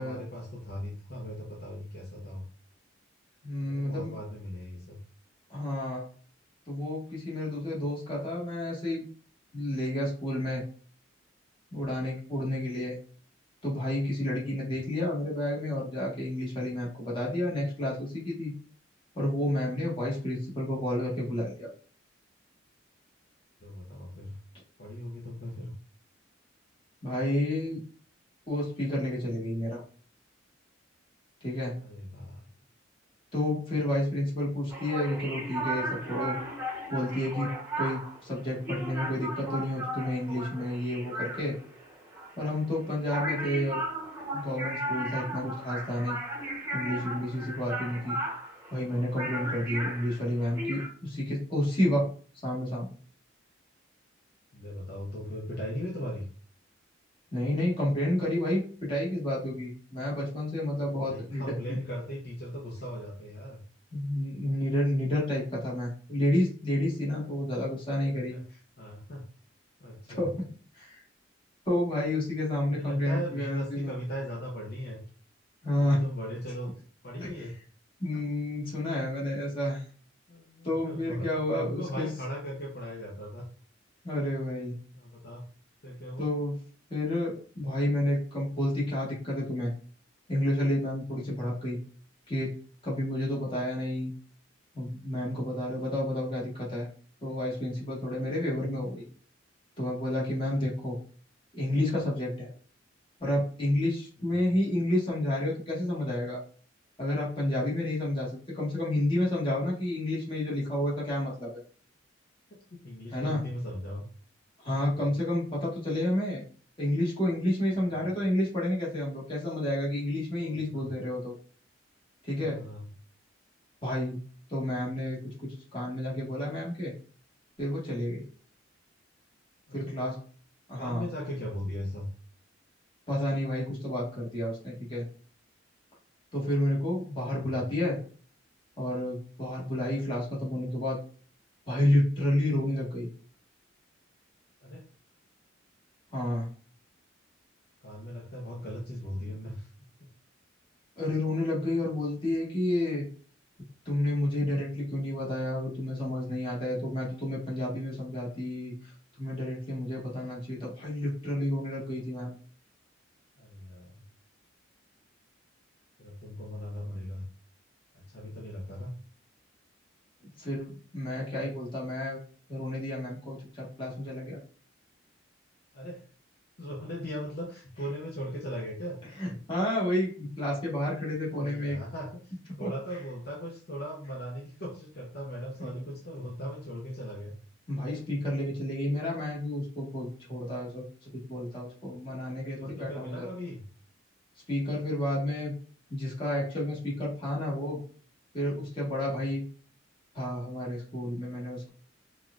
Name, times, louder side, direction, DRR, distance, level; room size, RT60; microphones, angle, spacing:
voice 1, 0.0-2.4 3.6-5.0 23.6-24.4 24.8-25.8 31.8-32.5 54.5-56.3 60.9-63.6 68.0-69.3 69.8-70.3 72.6-75.0 75.7-76.7 77.0-77.6 80.3-83.5 84.9-85.5 85.8-86.3 91.2-91.6 100.5-100.7 104.2-104.6 112.5-114.0 117.7-118.2 120.4-120.9 122.4-122.9 129.7-129.9 130.8-132.1 137.3-137.8 144.6-144.8 147.8-149.7 163.4-164.0 166.0-167.3 167.9-168.9 175.7-176.0 176.6-179.0 181.3-187.3 191.9-192.0 192.6-193.6, equal, 55° left, -2 dB, 0.7 m, -39 dB
voice 2, 3.4-4.2 5.5-6.0 6.7-9.0 9.5-10.6 11.7-13.0 13.6-18.5 19.1-21.7 27.0-27.8 28.5-29.8 31.4-31.8 33.3-36.4 36.9-37.5 37.8-41.5 42.4-43.8 44.3-46.2 46.7-48.2 48.7-52.1 52.4-52.9 57.3-61.6 63.9-68.3 70.2-70.5 70.7-71.0 71.6-73.9 75.6-76.0 77.2-77.3 78.0-79.8 80.6-82.1 84.0-84.7 86.2-86.5 86.9-89.7 90.3-91.8 92.3-92.5 92.8-94.1 94.7-96.9 97.2-99.0 99.8-101.0 101.5-102.5 103.2-106.4 107.0-111.6 113.1-113.4 114.6-116.4 116.8-121.3 122.2-122.6 123.8-124.2 124.5-126.9 127.6-128.2 129.7-130.2 130.7-131.0 133.1-135.0 136.3-138.0 138.8-141.0 141.7-143.1 146.1-146.5 151.0-153.1 153.8-158.9 159.2-162.4 170.4-172.2 172.5-174.4 179.2-181.8 182.6-182.7 185.6-185.7 187.7-193.3 194.5-195.5 195.9-197.8 198.3-199.4 200.1-201.7, left 1 dB, 25° left, -6 dB, 1.4 m, -30 dB
sound 1, 34.7-50.9, right 1 dB, 15° right, 0.9 m, -36 dB
4.1 x 2.3 x 2.4 m, 0.43 s
head